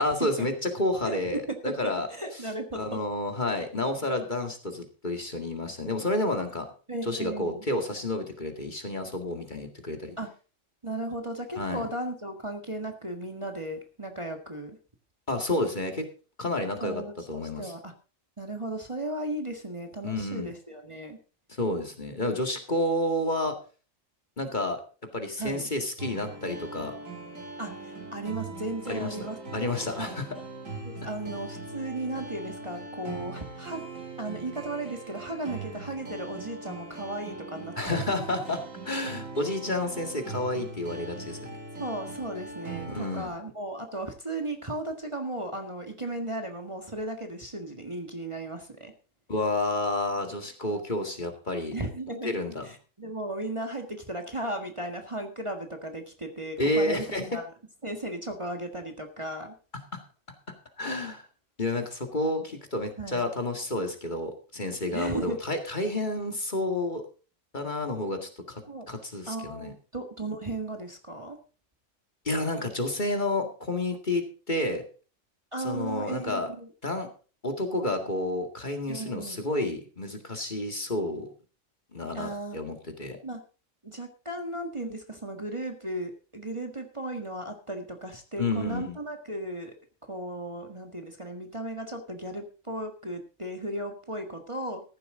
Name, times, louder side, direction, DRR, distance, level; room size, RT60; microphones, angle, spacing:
voice 1, 0.0-2.1 2.8-6.7 7.0-10.2 11.6-11.9 15.3-16.1 16.4-17.0 17.3-17.7 20.0-20.5 21.5-23.5 24.4-24.8 25.1-26.9 28.9-29.2 29.5-30.3 37.8-41.6 42.9-43.3 49.3-51.8 52.2-52.7 56.6-57.3 60.8-61.3 61.6-67.0 67.5-69.7 72.3-74.8 75.6-76.5 76.8-77.1 77.4-81.3 81.9-83.2 88.4-89.0, left 2 dB, 35° left, 4 dB, 2.2 m, -30 dB
voice 2, 1.1-3.0 6.9-7.7 10.2-10.3 10.8-14.8 16.8-17.9 18.4-21.2 25.4-25.7 27.6-29.6 30.0-30.2 30.8-33.9 34.2-38.0 41.8-48.9 51.7-52.4 52.6-57.5 57.8-59.5 63.0-63.3 64.9-65.4 68.7-68.9 69.3-71.4 75.5-76.7 78.9-79.4 82.1-82.6 83.2-83.4 83.8-89.7 90.0-94.8, right 1 dB, 25° right, 4 dB, 1.7 m, -35 dB
sound 1, 26.0-43.3, right 3 dB, 90° right, 3.3 m, -40 dB
14.5 x 11.5 x 3.9 m, 0.36 s
omnidirectional pair, 1.3 m